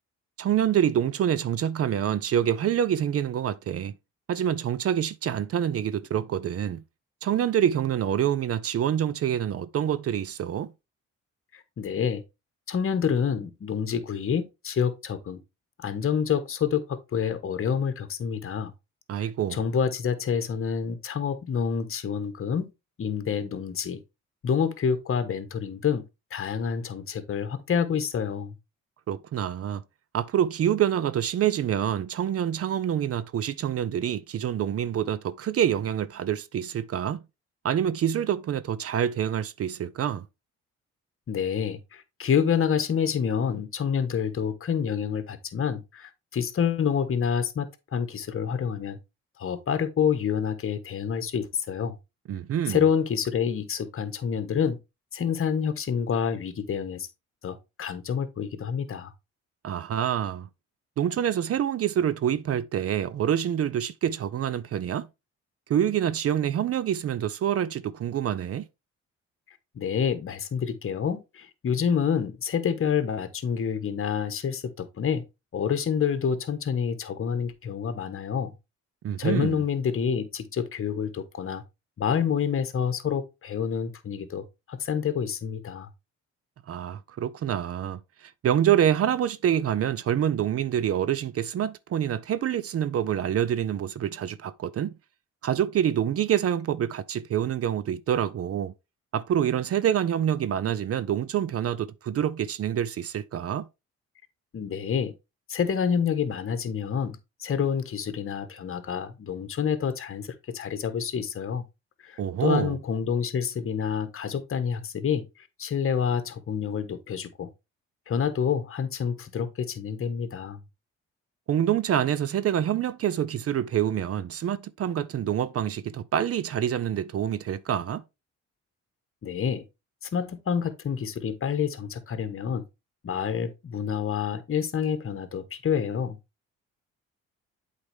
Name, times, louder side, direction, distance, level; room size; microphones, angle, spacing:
voice 1, 0.4-3.9 4.3-6.8 7.2-10.7 19.1-19.6 29.1-29.8 30.1-37.2 37.6-40.3 52.3-52.8 59.6-60.5 61.0-65.1 65.7-68.7 79.0-79.6 86.7-94.9 95.4-98.7 99.1-103.7 112.2-112.8 121.5-128.0, right 10 dB, 50° right, 0.6 m, -26 dB
voice 2, 11.5-12.2 12.7-15.4 15.8-18.7 19.5-22.7 23.0-24.0 24.4-26.0 26.3-28.5 41.3-49.0 49.4-52.0 52.7-54.8 55.1-57.1 57.4-59.1 69.7-75.2 75.5-78.5 79.2-81.6 82.0-85.9 104.5-105.1 105.5-111.6 112.0-115.3 115.6-117.5 118.1-120.6 129.2-129.6 130.0-132.6 133.0-136.2, left 7 dB, 45° left, 1.2 m, -28 dB
8.0 x 4.2 x 3.4 m
cardioid pair, 90°, 30 cm